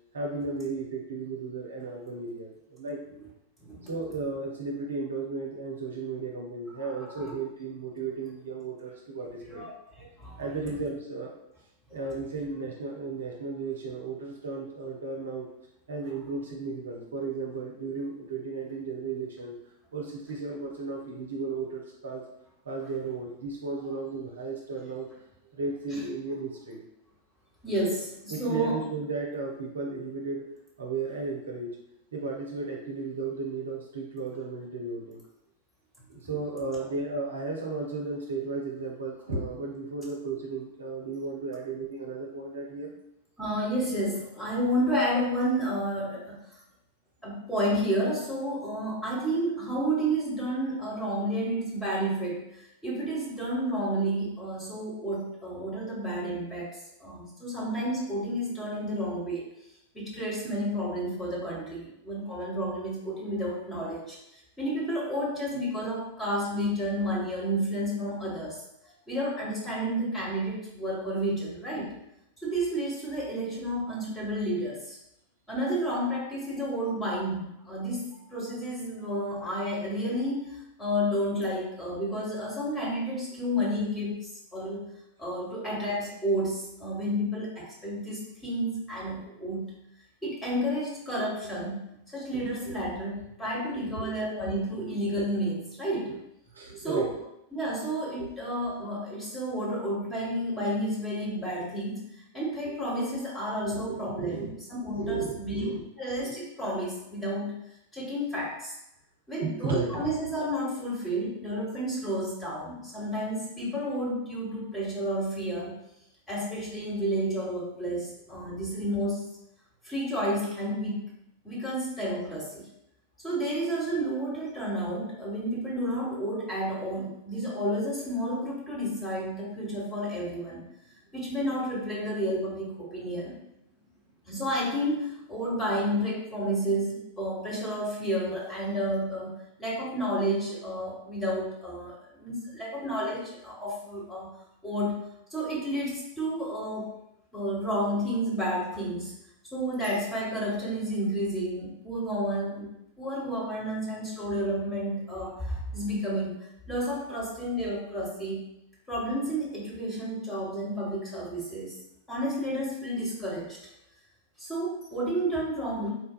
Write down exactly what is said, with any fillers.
have been a very effective in rural and urban areas. Like so, uh, celebrity endorsements and social media campaigns have also helped in motivating young voters to participate. As a result, uh, uh, recent national uh, national election voters turn uh, turnout has improved significantly. For example, during twenty nineteen general election, over sixty-seven percent of eligible voters cast cast their vote. This was one of the highest turnout rates in Indian history. Yes. It clearly So, shows that uh, people educated, aware, and encouraged. They participate actively without the need of strict laws or military voting. So, uh, they, uh, I have some also the state-wise examples. Uh, but before the proceeding, uh, do you want to add anything, another point right here? uh, yes, yes. I want to add one uh, a point here. So uh, I think how voting is done uh, wrongly and its bad effect. If it is done wrongly, uh, so what uh, what are the bad impacts? Uh, so sometimes voting is done in the wrong way, which creates many problems for the country. One common problem is voting without knowledge. Many people vote just because of caste, religion, money, or influence from others, without understanding the candidate's work or vision. Right. So this leads to the election of unsuitable leaders. Another wrong practice is the vote buying. Uh, this process is uh, I really uh, don't like uh, because uh, some candidates give money, gifts, or uh, to attract votes uh, when people expect these things and vote. It encourages corruption. Such leaders later try to recover their money through illegal means, right? Right. So yeah, so it uh, it's a voter vote buying, buying is very bad things, and fake promises are also a problem. Some voters believe realistic promise without checking facts. When those Right. promises are not fulfilled, development slows down. Sometimes people vote due to pressure or fear, especially in village or workplace. Uh, this removes free choice and weak, weakens democracy. So there is also low voter turnout uh, when people do not vote at all. There is always a small group to decide the future for everyone, which may not reflect the real public opinion. So I think vote buying, break promises, uh, pressure or fear, and uh, uh, lack of knowledge uh, without uh, means lack of knowledge of uh, vote. So it leads to uh, uh, wrong things, bad things. So that's why corruption is increasing. Poor government, poor governance and slow development uh, is becoming. Loss of trust in democracy. Problems in education, jobs, and public services. Honest leaders feel discouraged, so voting done wrong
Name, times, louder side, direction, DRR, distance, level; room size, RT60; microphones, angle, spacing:
voice 1, 0.1-3.0 3.8-9.7 10.4-11.3 11.9-15.5 15.9-19.5 19.9-22.3 22.6-25.1 25.5-26.8 28.3-30.5 30.8-31.8 32.1-35.2 36.1-43.0 92.3-92.7 93.7-94.2 96.1-96.2 96.5-97.2 98.2-98.3 102.6-102.8 103.7-104.5 104.9-105.8 106.1-106.3 109.4-110.1 118.4-119.0, right 3 dB, 70° right, 0 dB, 0.5 m, -34 dB
voice 2, 3.6-3.9 6.8-7.4 9.5-9.7 10.0-10.4 27.6-28.8 43.4-46.4 47.2-59.4 59.9-64.2 64.6-68.6 69.1-71.9 72.4-75.0 75.5-84.9 85.2-89.7 90.2-96.1 96.8-97.0 97.5-102.1 102.3-105.7 106.0-107.6 107.9-108.7 109.3-115.8 116.3-119.3 119.8-121.0 121.4-122.7 123.2-130.6 131.1-133.4 134.2-144.3 144.6-145.0 145.3-146.9 147.3-149.1 149.5-156.3 156.7-158.4 158.9-161.7 162.1-163.6 164.4-165.9, equal, 10° left, -6 dB, 1.1 m, -31 dB
3.8 x 2.2 x 2.3 m, 0.81 s
figure-of-eight pair, 90°, 0 cm